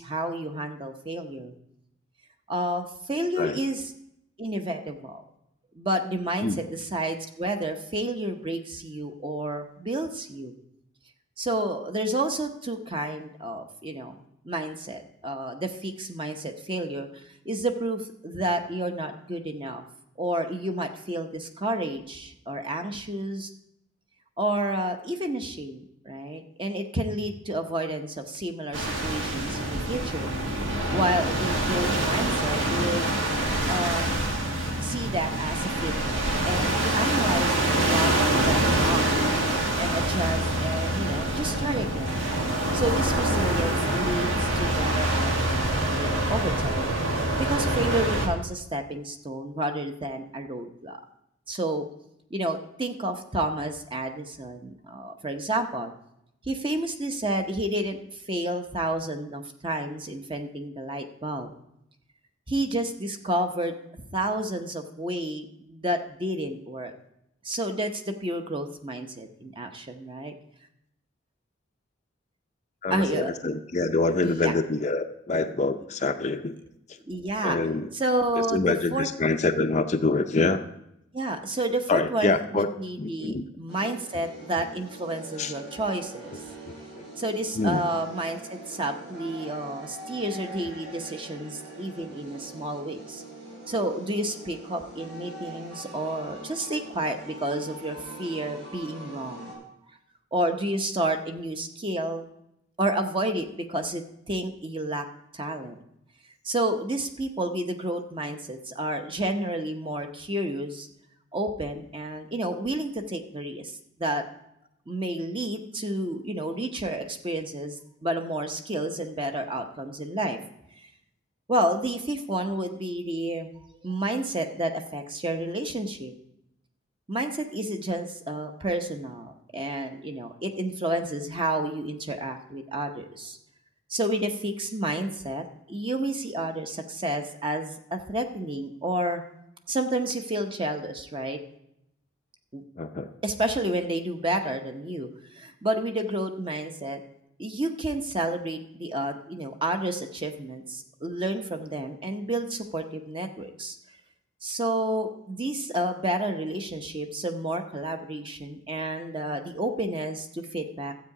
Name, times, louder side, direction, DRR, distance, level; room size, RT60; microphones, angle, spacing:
voice 1, 0.0-1.5 2.5-3.9 4.4-5.2 5.8-10.5 11.4-14.2 14.4-19.8 20.2-23.5 24.4-30.3 30.9-33.1 33.7-34.3 34.8-39.2 39.7-42.3 42.7-46.9 47.4-51.0 51.5-51.9 52.3-55.9 56.4-61.5 62.5-66.9 67.4-70.3 72.9-73.3 74.2-74.5 77.0-77.6 77.9-79.1 81.1-86.3 87.2-93.2 93.7-99.5 100.3-102.3 102.8-105.1 105.3-105.8 106.4-110.9 111.3-114.2 114.9-120.4 121.5-123.5 123.8-126.1 127.1-133.4 133.9-139.2 139.7-141.4 142.5-142.6 143.2-145.1 145.3-147.0 147.4-153.8 154.4-160.9, right 1 dB, 25° right, 6 dB, 0.8 m, -30 dB
sound 1, 28.7-48.3, right 1 dB, 75° right, 1.8 m, -25 dB
voice 2, 72.8-76.5 77.4-77.9 78.4-80.6 81.9-82.7 83.0-83.4 85.4-85.5 87.0-87.1 87.6-87.8 142.8-143.1, left 3 dB, 35° left, 8 dB, 0.5 m, -26 dB
ethereal-remix, 83.7-99.5, right 2 dB, 60° right, 5.0 m, -43 dB
12.5 x 8.1 x 4.8 m, 0.80 s
head